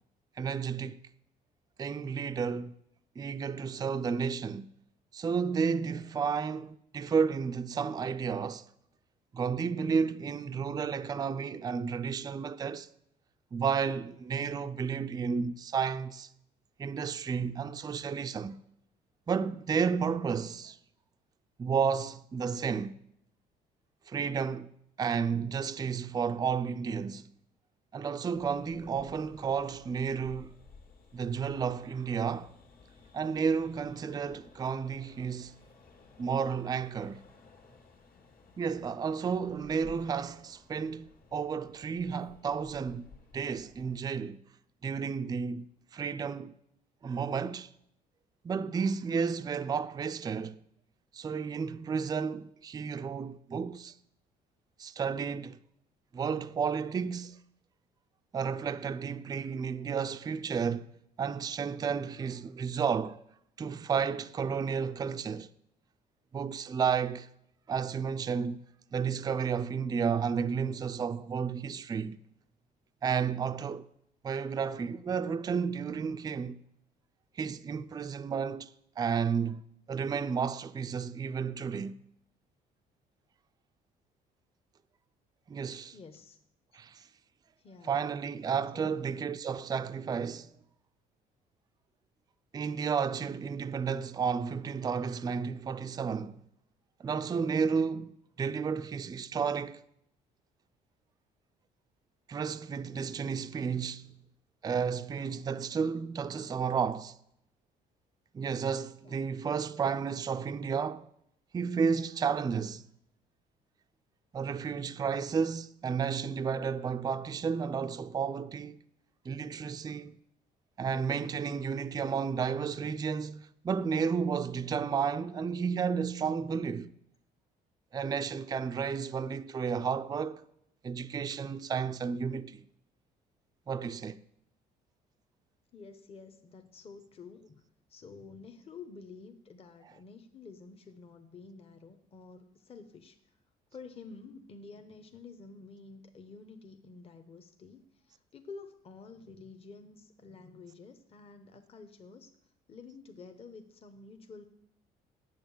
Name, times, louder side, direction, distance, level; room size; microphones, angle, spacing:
voice 1, 0.4-1.0 1.8-2.7 3.2-4.7 5.1-8.6 9.3-12.9 13.5-16.3 16.8-18.6 19.3-20.8 21.6-22.9 24.1-24.7 25.0-27.3 27.9-30.5 31.1-32.5 33.1-35.5 36.2-37.2 38.6-43.1 43.3-44.4 44.8-45.7 45.9-46.5 47.0-47.7 48.4-50.6 51.1-53.9 54.8-55.6 56.1-57.4 58.3-60.9 61.2-63.2 63.6-65.5 66.3-67.3 67.7-68.6 68.9-72.2 73.0-73.9 74.2-76.6 77.4-78.7 79.0-79.6 79.9-81.9 85.5-86.0 86.7-87.1 87.9-90.5 92.5-96.4 97.0-99.8 102.3-104.1 104.6-107.2 108.3-111.1 111.5-112.8 114.3-118.8 119.3-120.2 120.8-126.9 127.9-130.4 130.8-132.6 133.7-134.2, right 6 dB, 25° right, 0.4 m, -32 dB
sound 1, 28.3-44.0, left 4 dB, 65° left, 2.0 m, -57 dB
voice 2, 85.9-86.4 87.6-88.0 88.7-89.1 104.0-104.2 109.0-109.3 135.7-143.4 143.7-152.3 152.7-154.4, left 4 dB, 35° left, 1.0 m, -50 dB
9.2 x 7.4 x 7.1 m
cardioid pair, 110°, 17 cm